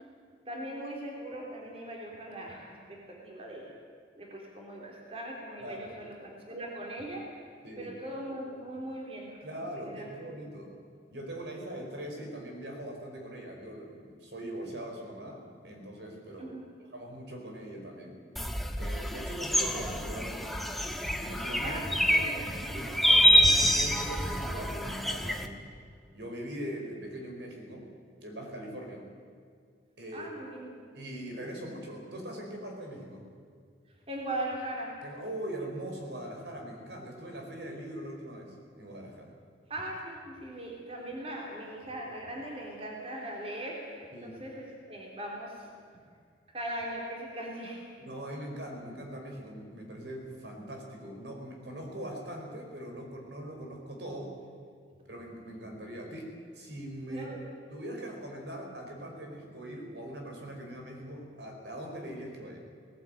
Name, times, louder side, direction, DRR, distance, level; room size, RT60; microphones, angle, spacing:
voice 1, 0.5-3.7 4.2-7.3 7.8-10.5 16.4-16.6 21.6-22.8 30.1-30.9 33.9-35.0 39.7-45.7 46.5-47.9 57.1-57.4, right 1 dB, 35° right, -1 dB, 3.4 m, -40 dB
voice 2, 5.6-5.9 7.6-7.9 9.4-10.7 11.1-16.5 16.9-18.2 18.8-20.7 21.2-21.8 22.1-22.3 22.7-25.6 26.1-27.9 28.2-29.1 30.0-30.3 30.9-33.2 35.0-39.3 44.1-44.3 48.0-54.3 55.1-56.3 56.5-57.3 57.7-62.6, right 1 dB, 75° right, 1 dB, 5.0 m, -41 dB
sound 1, 18.4-25.5, equal, ahead, 1.2 m, -27 dB
19.0 x 19.0 x 9.2 m, 2.1 s
head